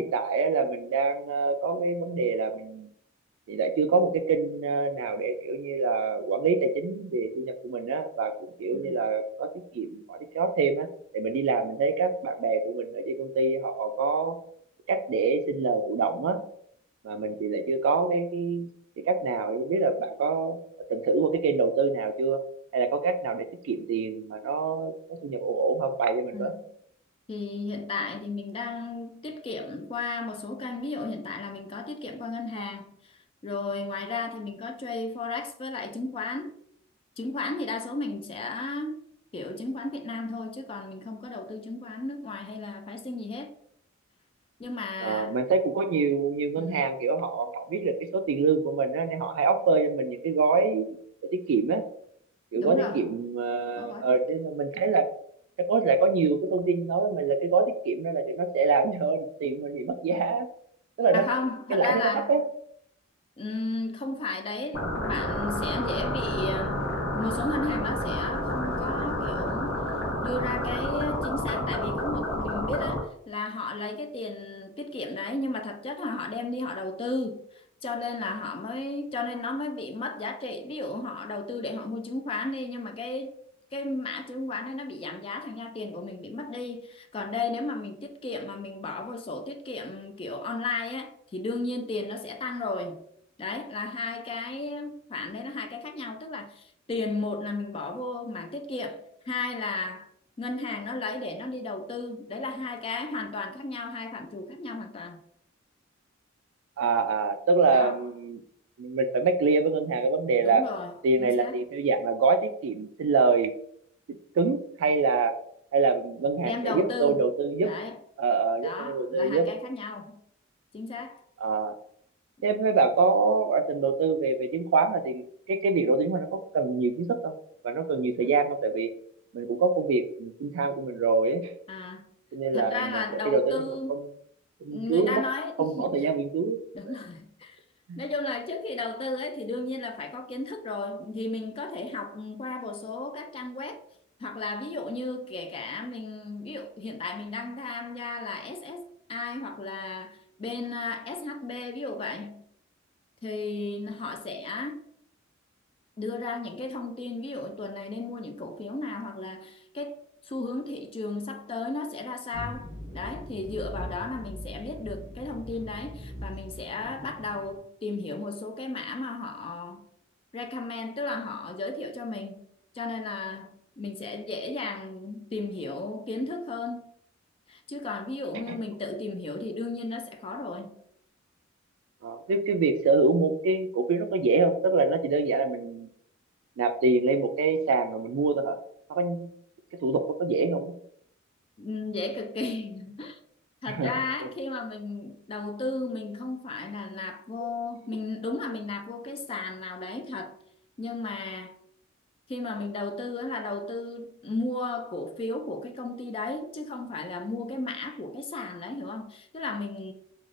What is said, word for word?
Hiện tại là mình đang có cái vấn đề là mình hiện tại chưa có một cái kênh nào để kiểu như là quản lý tài chính về thu nhập của mình á, và cũng kiểu như là có tiết kiệm, có tiết kiệm thêm á. Để mình đi làm mình thấy các bạn bè của mình ở trên công ty họ có cách để sinh lời thụ động á, mà mình thì lại chưa có cái cái, cái cách nào. Không biết là bạn có từng thử một cái kênh đầu tư nào chưa, hay là có cách nào để tiết kiệm tiền mà nó có thu nhập ổn ổn không, bày cho mình với. Ừ. Thì hiện tại thì mình đang tiết kiệm qua một số kênh, ví dụ hiện tại là mình có tiết kiệm qua ngân hàng, rồi ngoài ra thì mình có trade forex với lại chứng khoán. Chứng khoán thì đa số mình sẽ kiểu chứng khoán Việt Nam thôi, chứ còn mình không có đầu tư chứng khoán nước ngoài hay là phái sinh gì hết. Nhưng mà Ờ, mình thấy cũng có nhiều nhiều ngân hàng kiểu họ họ biết được cái số tiền lương của mình á, nên họ hay offer cho mình những cái gói tiết kiệm á, kiểu đúng gói tiết rồi, kiệm có ờ, gói. ờ, nên mình thấy là sẽ có sẽ có nhiều cái thông tin nói với mình là cái gói tiết kiệm đó là nó sẽ làm cho tiền mình bị mất giá, tức là À nó không, cái thật lãi ra nó thấp là ấy. ừm, không phải đấy, bạn sẽ dễ bị một số ngân hàng nó sẽ không có kiểu đưa ra cái chính xác, tại vì có một mình biết đấy là họ lấy cái tiền tiết kiệm đấy nhưng mà thật chất là họ đem đi họ đầu tư, cho nên là họ mới cho nên nó mới bị mất giá trị. Ví dụ họ đầu tư để họ mua chứng khoán đi, nhưng mà cái cái mã chứng khoán ấy nó bị giảm giá, thành ra tiền của mình bị mất đi. Còn đây nếu mà mình tiết kiệm mà mình bỏ vào sổ tiết kiệm kiểu online á thì đương nhiên tiền nó sẽ tăng rồi. Đấy là hai cái khoản, đấy là hai cái khác nhau, tức là tiền một là mình bỏ vô mảng tiết kiệm, hai là ngân hàng nó lấy để nó đi đầu tư, đấy là hai cái hoàn toàn khác nhau, hai phạm trù khác nhau hoàn toàn. À, à tức là Đó, ừm, mình phải make clear với ngân hàng cái vấn đề đúng là rồi, tiền chính này là xác. tiền theo dạng là gói tiết kiệm sinh lời cứng, hay là hay là ngân hàng Đem sẽ đầu giúp tôi tư, đầu tư giúp, đấy, ờ, ờ, giúp tôi đó đầu tư là hai cái giúp. khác nhau, chính xác. Ờ, Thế với bạn có ở từng đầu tư về về chứng khoán là thì cái cái việc đầu tư chứng khoán nó có cần nhiều kiến thức không, và nó cần nhiều thời gian không? Tại vì mình cũng có công việc full time của mình rồi ấy, À cho nên thật ra là mình là đầu khi đầu tư mình tư, không, không nghiên người cứu ta mất, nói không bỏ thời gian nghiên cứu. đúng rồi, nói chung là trước khi đầu tư ấy thì đương nhiên là phải có kiến thức rồi, thì mình có thể học qua một số các trang web, hoặc là ví dụ như kể cả mình, ví dụ hiện tại mình đang tham gia là ét ét i hoặc là bên à, ét hát bê ví dụ vậy, thì họ sẽ đưa ra những cái thông tin, ví dụ tuần này nên mua những cổ phiếu nào, hoặc là cái xu hướng thị trường sắp tới nó sẽ ra sao. Đấy thì dựa vào đó là mình sẽ biết được cái thông tin đấy, và mình sẽ bắt đầu tìm hiểu một số cái mã mà họ recommend, tức là họ giới thiệu cho mình, cho nên là mình sẽ dễ dàng tìm hiểu kiến thức hơn. Chứ còn ví dụ như mình tự tìm hiểu thì đương nhiên nó sẽ khó rồi. Ờ, cái cái việc sở hữu một cái cổ phiếu nó có dễ không, tức là nó chỉ đơn giản là mình nạp tiền lên một cái sàn rồi mình mua thôi hả, nó có cái thủ tục nó có dễ không? Ừ, dễ cực kỳ. Thật ra khi mà mình đầu tư mình không phải là nạp vô, mình đúng là mình nạp vô cái sàn nào đấy thật, nhưng mà khi mà mình đầu tư là đầu tư mua cổ phiếu của cái công ty đấy, chứ không phải là mua cái mã của cái sàn đấy, hiểu không? Tức là mình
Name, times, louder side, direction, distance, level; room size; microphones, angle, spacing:
voice 1, 0.0-2.9 3.5-8.3 8.6-10.9 11.1-14.4 14.9-16.4 17.0-18.7 19.0-20.6 20.9-22.4 22.7-26.5 32.6-32.7 45.0-50.9 51.3-51.8 52.5-55.1 55.6-60.5 61.0-61.2 61.7-62.4 106.8-108.4 108.8-110.6 111.0-113.5 114.4-115.3 115.7-117.7 118.2-119.5 121.4-121.7 122.4-127.3 127.6-128.9 129.3-131.4 132.3-133.6 133.9-134.0 134.6-135.2 135.6-136.6 136.9-137.0 137.9-138.0 182.0-185.9 186.6-188.6 188.9-189.3 189.8-190.7 193.7-193.9 194.2-194.3, right 4 dB, 80° right, 0.3 m, -25 dB
voice 2, 27.3-36.6 37.2-39.0 39.3-43.5 44.6-45.4 46.6-46.8 52.5-53.1 53.8-54.1 61.1-62.3 63.4-69.9 70.2-73.0 73.3-83.3 83.7-93.0 93.4-100.1 100.4-105.2 107.7-108.0 110.4-111.6 116.4-117.2 117.6-118.0 118.6-120.2 120.7-121.2 131.7-132.0 132.5-134.0 134.7-135.9 136.7-137.6 138.0-143.8 144.2-152.4 153.2-154.8 156.0-160.0 160.2-169.8 170.3-172.5 172.7-176.9 177.5-180.8 191.6-193.2 193.6-200.3 200.8-201.6 202.3-209.9, left 3 dB, 25° left, 0.3 m, -34 dB
sound 1, 64.7-73.0, left 1 dB, 85° left, 0.9 m, -30 dB
sound 2, 162.3-167.6, equal, 10° right, 1.2 m, -41 dB
3.2 x 2.3 x 2.5 m
head